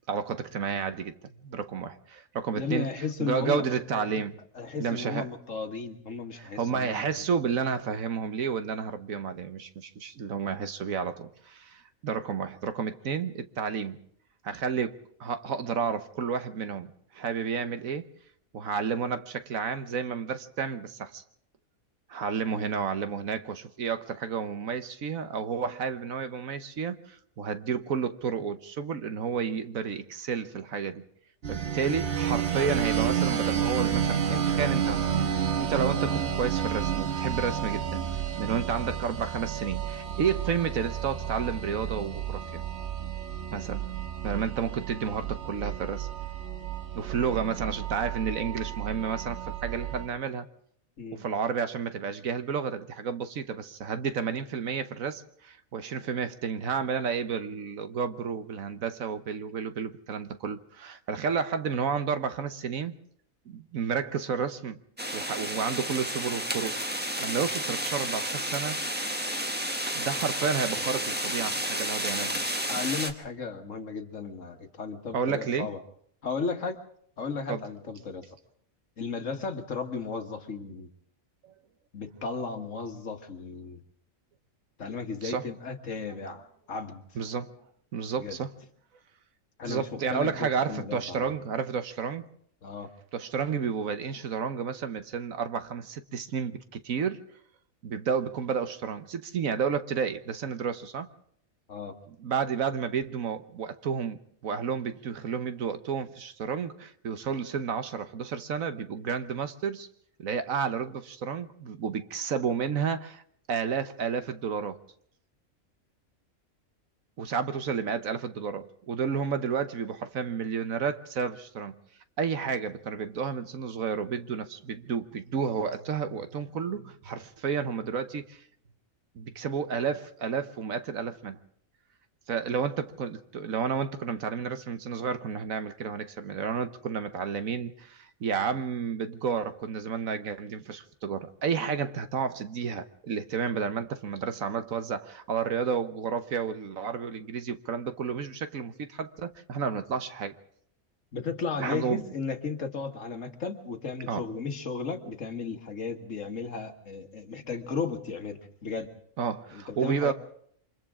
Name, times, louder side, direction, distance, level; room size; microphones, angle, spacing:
voice 1, 0.1-1.1 1.4-2.9 3.2-4.3 4.8-5.3 6.4-14.0 14.4-18.1 18.5-21.2 22.1-31.0 31.5-38.0 38.4-42.6 43.5-43.8 44.2-46.1 46.9-50.5 51.1-63.0 63.5-64.8 65.1-66.8 67.2-68.8 69.9-72.5 75.1-75.7 77.5-77.6 85.2-85.4 87.2-87.6 87.9-88.5 89.7-92.3 93.1-97.2 97.8-101.1 102.1-109.9 110.2-113.2 113.5-114.8 117.2-121.8 122.2-128.4 129.1-131.4 132.3-150.4 151.6-152.0 154.1-154.2 159.2-160.1, right 6 dB, 75° right, 1.4 m, -31 dB
voice 2, 2.6-4.2 4.6-7.0 22.5-22.7 51.0-51.2 72.7-75.8 76.2-76.8 77.2-78.2 79.0-80.9 81.9-83.8 84.8-87.0 88.2-88.4 89.6-91.3 92.6-92.9 101.7-101.9 151.1-158.9 159.5-160.1, left 5 dB, 65° left, 2.0 m, -35 dB
sound 1, 31.4-50.1, right 8 dB, 55° right, 1.3 m, -31 dB
sound 2, 65.0-73.1, right 1 dB, 10° right, 1.2 m, -31 dB
28.5 x 25.0 x 3.7 m
omnidirectional pair, 1.4 m